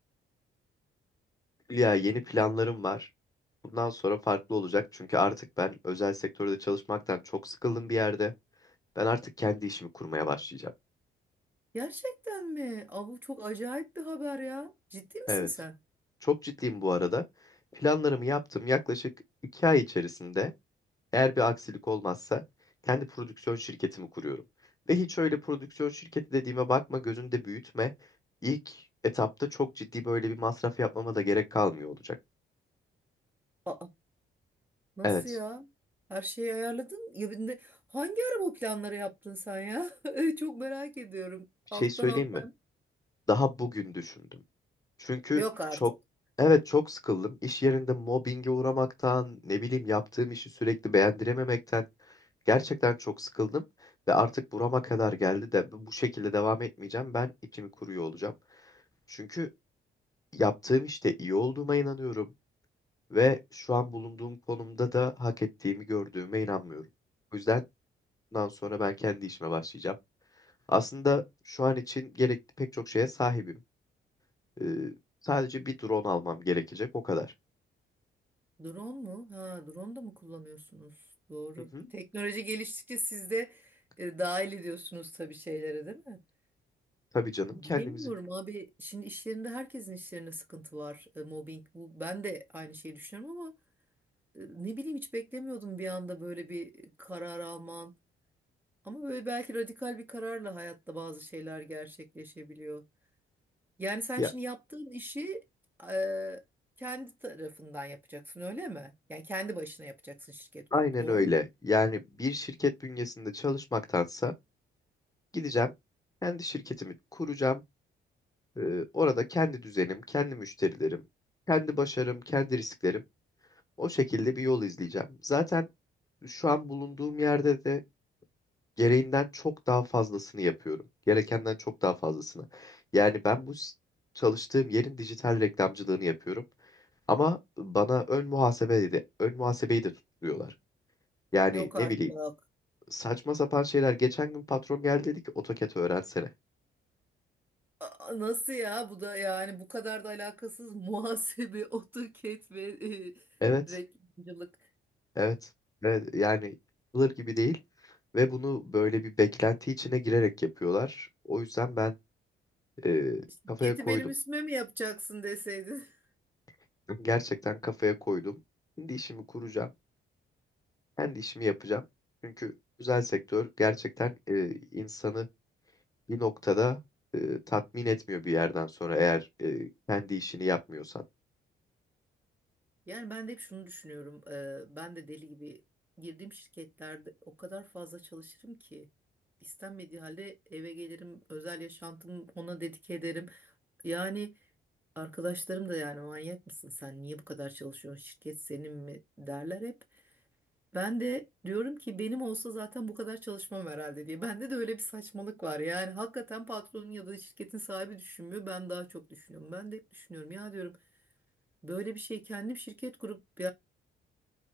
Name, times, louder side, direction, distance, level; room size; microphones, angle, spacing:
voice 1, 1.7-3.1 3.7-8.3 9.0-10.7 15.3-15.5 16.2-17.2 17.7-19.1 19.5-20.5 21.1-22.4 22.9-24.4 24.9-27.9 28.4-28.8 29.1-32.0 35.0-35.4 41.7-42.4 43.3-44.1 45.0-45.4 45.8-45.9 46.4-51.8 52.5-58.3 59.1-59.5 60.3-62.3 63.1-66.8 67.3-67.6 68.3-69.9 70.7-73.5 74.6-74.9 75.2-77.3 81.7-81.9 87.1-88.1 104.2-104.3 110.7-114.3 115.3-115.7 116.2-117.6 118.6-121.0 121.5-123.0 123.8-125.7 126.2-127.8 128.8-130.8 131.1-131.6 131.8-133.7 134.1-136.4 137.1-139.9 140.2-140.5 141.3-142.1 142.9-146.3 153.4-153.8 155.2-155.3 155.8-156.5 156.9-157.6 158.1-161.9 162.8-164.0 167.0-168.4 168.8-169.7 171.0-171.8 172.2-172.5 172.8-175.3 176.1-176.8 177.1-180.9, left 3 dB, 20° left, 1.1 m, -29 dB
voice 2, 11.7-15.7 33.7-33.9 35.0-35.7 36.1-41.4 41.7-42.5 45.3-45.8 78.6-80.9 81.3-83.7 84.0-86.2 87.5-93.5 94.3-98.0 98.8-102.8 103.8-105.4 105.8-106.4 106.8-110.6 111.0-111.3 141.5-142.3 147.8-153.2 153.7-153.9 154.2-154.5 163.6-165.9 182.9-185.6 186.0-188.9 189.4-193.5 193.8-194.3 195.0-199.8 200.7-210.8 211.6-213.5, right 1 dB, 10° right, 1.0 m, -38 dB
4.7 x 2.4 x 4.5 m
cardioid pair, 90°, 20 cm